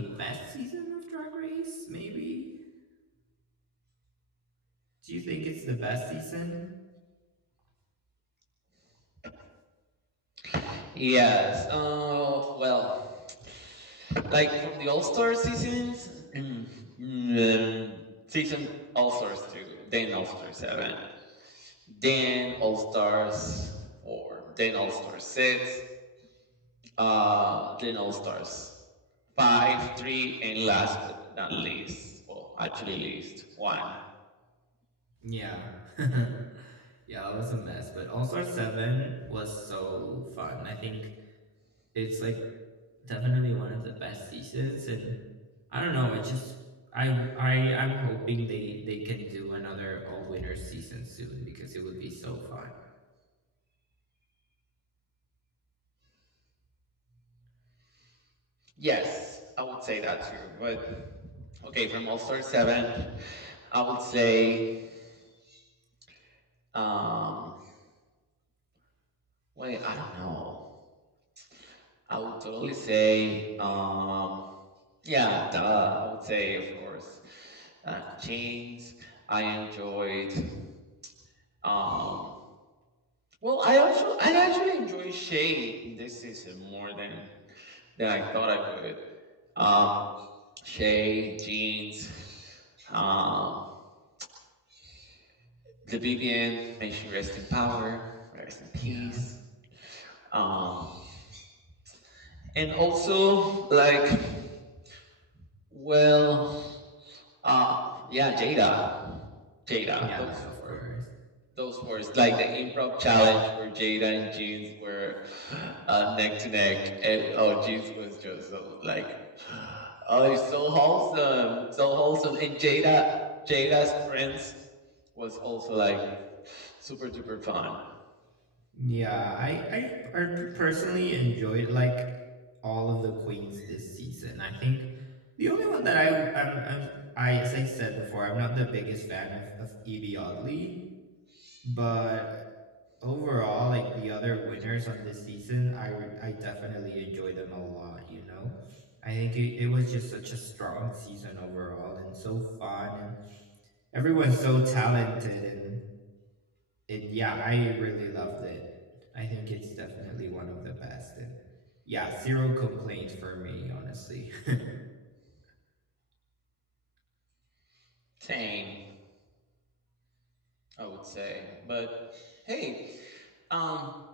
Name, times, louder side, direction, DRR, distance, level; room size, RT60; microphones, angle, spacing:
voice 1, 0.0-2.5 5.0-6.6 35.2-41.1 41.9-42.4 43.0-45.1 45.7-46.5 46.9-52.7 98.8-99.3 110.0-111.0 128.7-131.9 132.6-135.1 135.4-140.7 141.6-142.4 143.0-153.4 153.9-155.8 156.9-158.6 159.1-161.3 161.9-164.6, right 1 dB, 65° right, 0 dB, 5.1 m, -31 dB
voice 2, 10.4-13.0 13.4-18.0 18.3-18.7 18.9-20.9 21.4-23.7 24.0-25.8 27.0-28.7 29.4-31.0 31.4-33.3 33.6-33.9 58.8-61.0 61.6-64.6 66.7-67.5 69.6-70.6 71.5-71.8 72.1-74.4 75.0-80.5 81.0-81.1 81.6-82.3 83.4-88.9 89.6-90.1 90.6-93.6 94.8-95.1 95.9-98.0 98.3-99.3 99.8-101.5 102.1-102.3 102.5-104.5 104.9-105.0 105.7-109.2 109.7-110.3 110.6-110.8 111.6-116.8 117.0-119.0 119.4-123.1 123.5-124.5 125.2-126.0 126.5-127.7 141.4-141.6 168.2-168.8 170.8-171.9 172.1-173.9, right 1 dB, 25° right, 2 dB, 7.2 m, -28 dB
28.5 x 24.5 x 4.6 m, 1.3 s
wide cardioid pair, 130°, 42 cm